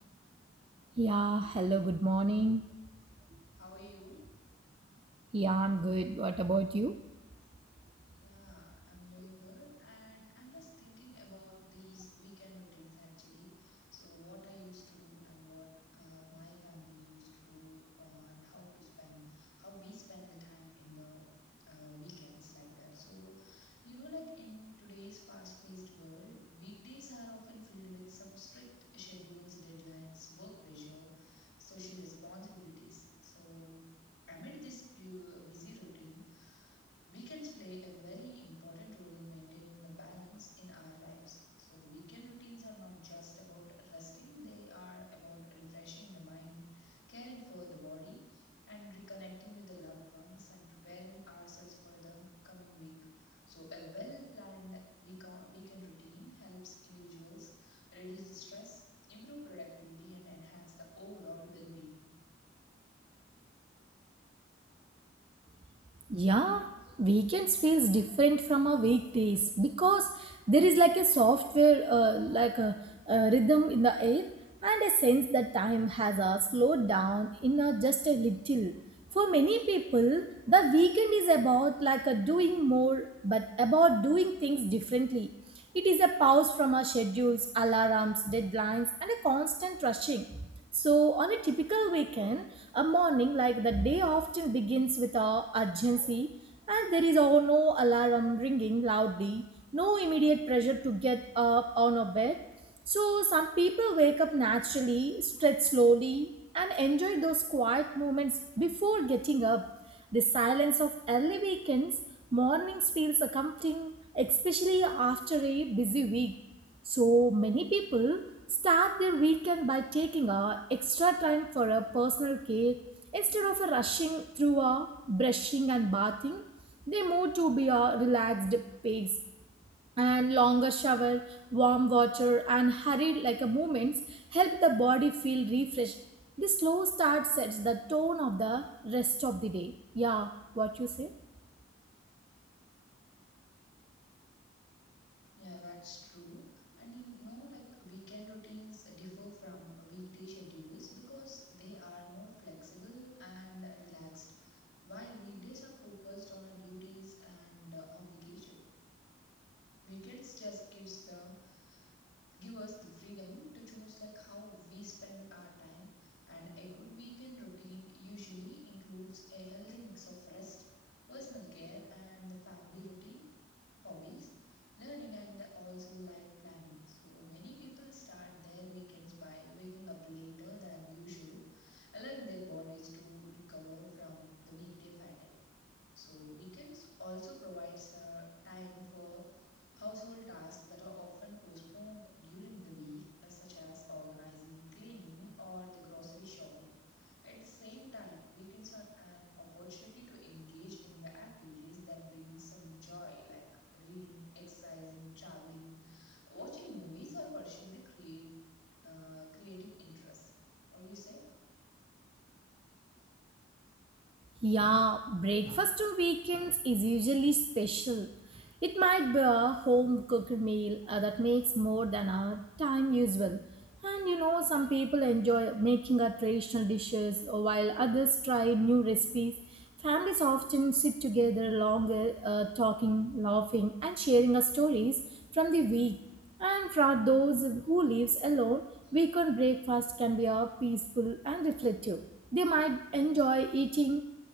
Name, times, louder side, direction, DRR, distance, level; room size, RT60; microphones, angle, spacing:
voice 1, 1.0-2.6 5.3-6.9 66.1-66.7 67.0-74.3 74.6-78.7 79.1-90.3 90.7-96.3 96.7-99.4 99.7-102.4 102.9-111.9 112.3-116.4 116.8-118.2 118.6-122.8 123.1-126.4 126.9-129.1 130.0-136.0 136.4-141.1 214.4-223.4 223.8-236.0 236.4-238.6 238.9-242.0 242.3-244.0, right 3 dB, 30° right, 9 dB, 0.6 m, -28 dB
voice 2, 3.5-4.3 8.2-21.3 21.6-33.9 34.3-36.8 37.1-58.8 59.1-62.0 145.3-158.6 159.8-161.9 162.3-170.6 171.1-173.3 173.8-185.3 185.9-203.5 203.7-208.3 208.8-210.3 210.7-211.3, left 1 dB, 80° left, -3 dB, 6.6 m, -51 dB
18.5 x 8.7 x 8.6 m, 1.1 s
head